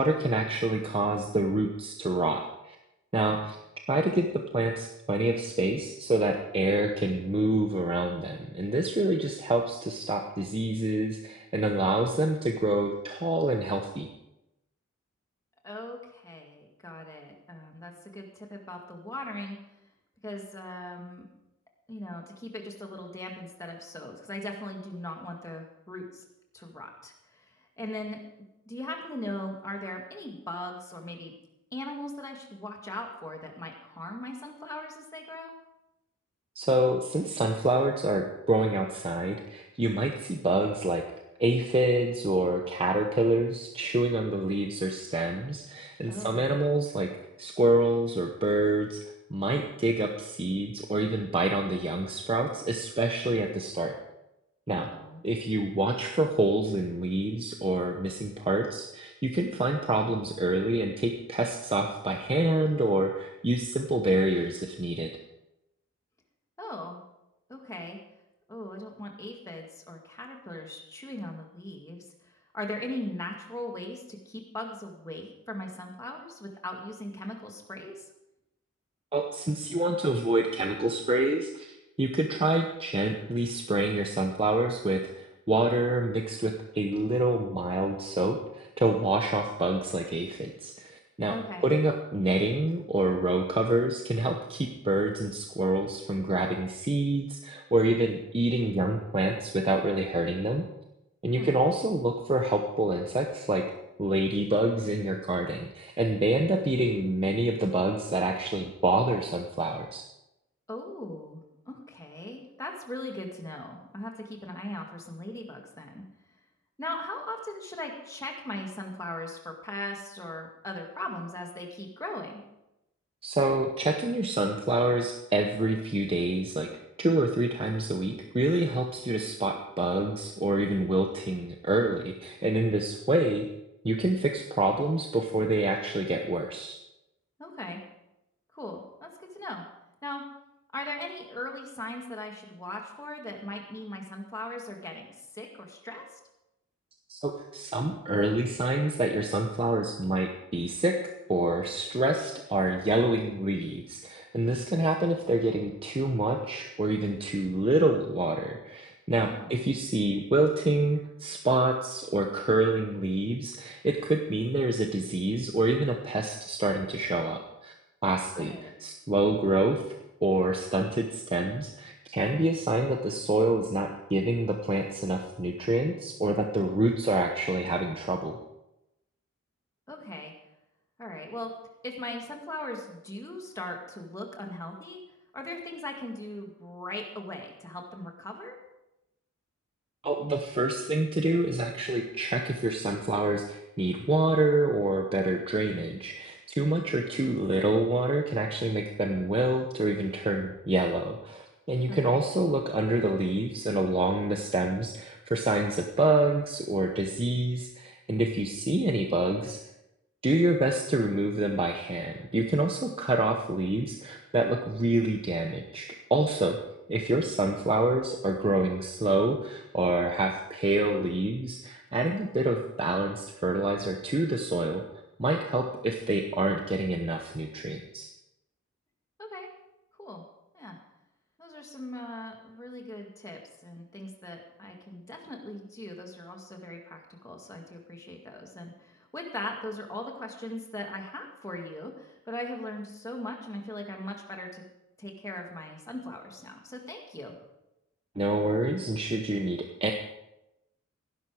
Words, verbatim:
Water can actually cause the roots to rot. Now, try to give the plants plenty of space so that air can move around them. And this really just helps to stop diseases and allows them to grow tall and healthy. Okay, got it. Um, that's a good tip about the watering because, um, you know, to keep it just a little damp instead of soaked, because I definitely do not want the roots to rot. And then, do you happen to know, are there any bugs or maybe animals that I should watch out for that might harm my sunflowers as they grow? So, since sunflowers are growing outside, you might see bugs like aphids or caterpillars chewing on the leaves or stems, and some Oh, animals like squirrels or birds might dig up seeds or even bite on the young sprouts, especially at the start. Now, oh, if you watch for holes in leaves or missing parts, you can find problems early and take pests off by hand or use simple barriers if needed. oh, okay. Oh, I don't want aphids or caterpillars chewing on the leaves. Are there any natural ways to keep bugs away from my sunflowers without using chemical sprays? Well, since you want to avoid chemical sprays, you could try gently spraying your sunflowers with water mixed with a little mild soap to wash off bugs like aphids. Now, Okay. putting up netting or row covers can help keep birds and squirrels from grabbing seeds or even eating young plants without really hurting them. And you can Hmm. also look for helpful insects like ladybugs in your garden, and they end up eating many of the bugs that actually bother sunflowers. Oh, okay. That's really good to know. I'll have to keep an eye out for some ladybugs then. Now, how often should I check my sunflowers for pests or other problems as they keep growing? So, checking your sunflowers every few days, like two or three times a week, really helps you to spot bugs or even wilting early. And in this way, you can fix problems before they actually get worse. Okay, cool. That's good to know. Now, are there any early signs that I should watch for that might mean my sunflowers are getting sick or stressed? So, some early signs that your sunflowers might be sick or stressed are yellowing leaves. And this can happen if they're getting too much or even too little water. Now, Oh, if you see wilting, spots, or curling leaves, it could mean there is a disease or even a pest starting to show up. Lastly, oh, slow growth or stunted stems can be a sign that the soil is not giving the plants enough nutrients or that the roots are actually having trouble. okay. All right. Well, if my sunflowers do start to look unhealthy, are there things I can do right away to help them recover? Oh, the first thing to do is actually check if your sunflowers need water or better drainage. Too much or too little water can actually make them wilt or even turn yellow. And you can Okay. also look under the leaves and along the stems for signs of bugs or disease. And if you see any bugs, do your best to remove them by hand. You can also cut off leaves that look really damaged. Also, if your sunflowers are growing slow or have pale leaves, adding a bit of balanced fertilizer to the soil might help if they aren't getting enough nutrients. Okay. Cool. Yeah. Those are some uh, really good tips and things that I can definitely do. Those are also very practical. So I do appreciate those. And with that, those are all the questions that I have for you. But I have learned so much and I feel like I'm much better to take care of my sunflowers now. So thank you. No worries, and should you need any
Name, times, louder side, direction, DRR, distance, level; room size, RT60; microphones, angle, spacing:
voice 1, 0.0-2.8 3.1-3.6 3.9-4.3 4.5-14.1 36.6-41.0 41.4-47.1 47.4-49.0 49.3-53.9 54.7-54.9 55.2-65.1 79.1-91.4 91.6-100.6 101.2-103.6 104.0-110.1 123.2-126.7 127.0-133.4 133.8-136.8 147.1-151.0 151.3-167.7 168.0-170.0 170.2-178.4 190.0-209.6 210.2-216.6 216.9-224.8 225.2-228.1 248.2-249.9, right 1 dB, 25° right, 3 dB, 0.9 m, -27 dB
voice 2, 3.2-3.5 15.6-19.6 20.2-21.3 21.9-26.2 26.5-28.2 28.7-31.3 31.7-35.5 46.1-46.6 54.8-55.2 66.6-67.0 67.5-68.0 68.5-78.1 91.3-91.7 101.3-101.6 110.7-116.0 116.8-122.4 137.4-137.8 138.5-139.6 140.0-140.2 140.7-146.1 159.2-159.6 168.3-168.7 179.9-180.3 181.0-181.5 181.8-185.0 185.3-188.6 201.9-202.2 229.2-229.5 230.0-230.2 230.5-230.8 231.4-244.6 245.0-247.4, left 1 dB, 15° left, 2 dB, 2.0 m, -39 dB
17.0 x 11.0 x 4.8 m, 0.89 s
head